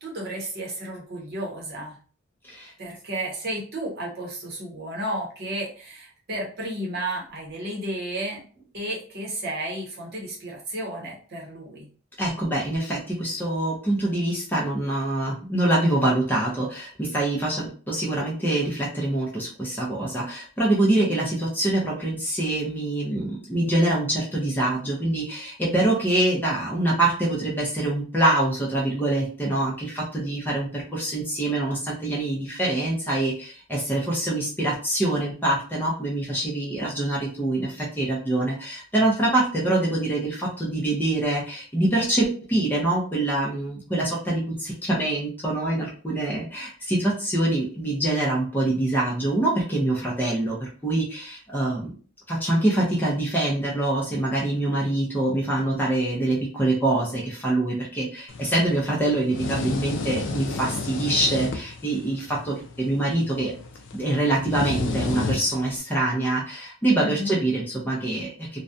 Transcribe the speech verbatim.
tu dovresti essere orgogliosa, perché sei tu al posto suo, no, che per prima hai delle idee e che sei fonte di ispirazione per lui. Ecco, beh, in effetti questo punto di vista non non l'avevo valutato. Mi stai facendo sicuramente riflettere molto su questa cosa, però devo dire che la situazione proprio in sé mi mhmm, mi genera un certo disagio, quindi è vero che da una parte potrebbe essere un "plauso" tra virgolette, no, anche il fatto di fare un percorso insieme nonostante gli anni di differenza e essere forse un'ispirazione in parte, no, come mi facevi ragionare tu, in effetti hai ragione. Dall'altra parte però devo dire che il fatto di vedere di percepire, no, quella mhmm, quella sorta di punzecchiamento, no, in alcune situazioni mi genera un po' di disagio. Uno perché è mio fratello, per cui, uhm, faccio anche fatica a difenderlo se magari mio marito mi fa notare delle piccole cose che fa lui, perché essendo mio fratello inevitabilmente mi infastidisce i il fatto che mio marito, che è relativamente una persona estranea, debba Mh-mh. percepire insomma che che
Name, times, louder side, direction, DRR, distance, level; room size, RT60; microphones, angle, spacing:
voice 1, 0.0-2.0 2.8-8.4 8.7-11.9 67.0-67.4, right 1 dB, 50° right, -2 dB, 0.8 m, -32 dB
voice 2, 12.2-51.9 52.3-63.5 63.9-68.6, right 1 dB, 10° left, -4 dB, 0.5 m, -25 dB
sound 1, 58.3-65.8, left 3 dB, 60° left, 0.4 m, -32 dB
2.3 x 2.1 x 2.6 m, 0.41 s
head